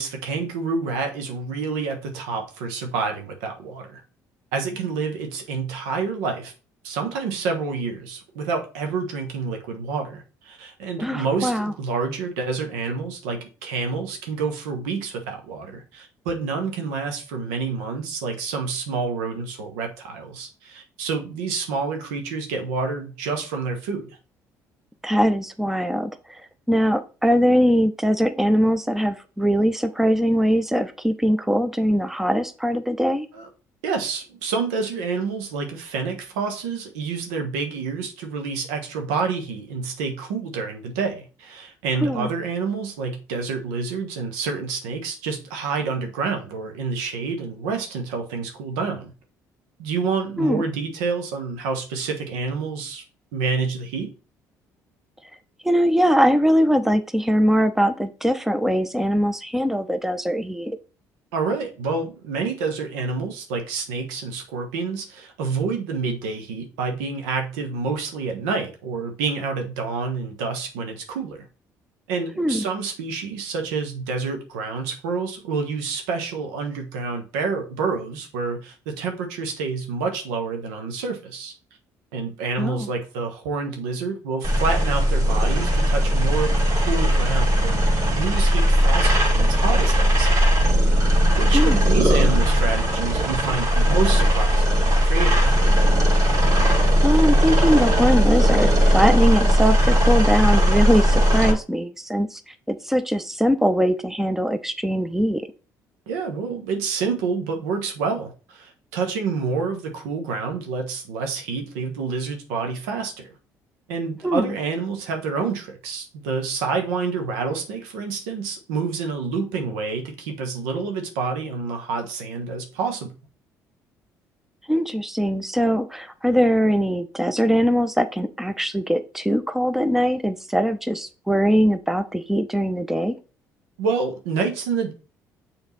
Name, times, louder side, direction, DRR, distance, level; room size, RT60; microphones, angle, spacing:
voice 1, 0.0-4.0 4.5-6.5 6.8-24.2 33.3-33.5 33.8-49.1 49.8-53.0 53.3-54.1 61.3-71.4 72.1-81.5 82.1-90.5 91.2-95.5 106.1-113.3 113.9-123.1 133.8-134.9, right 4 dB, 80° right, 4 dB, 1.3 m, -28 dB
voice 2, 11.0-11.7 25.0-26.4 26.7-33.3 42.0-42.3 50.4-50.6 55.6-60.8 72.4-72.7 82.6-82.9 91.5-91.8 97.0-105.4 114.2-114.5 124.7-133.2, equal, 5° right, 10 dB, 0.8 m, -21 dB
sound 1, 84.4-101.5, equal, 40° right, 2.7 m, -18 dB
7.0 x 3.7 x 4.1 m, 0.33 s
hypercardioid pair, 55°, 9 cm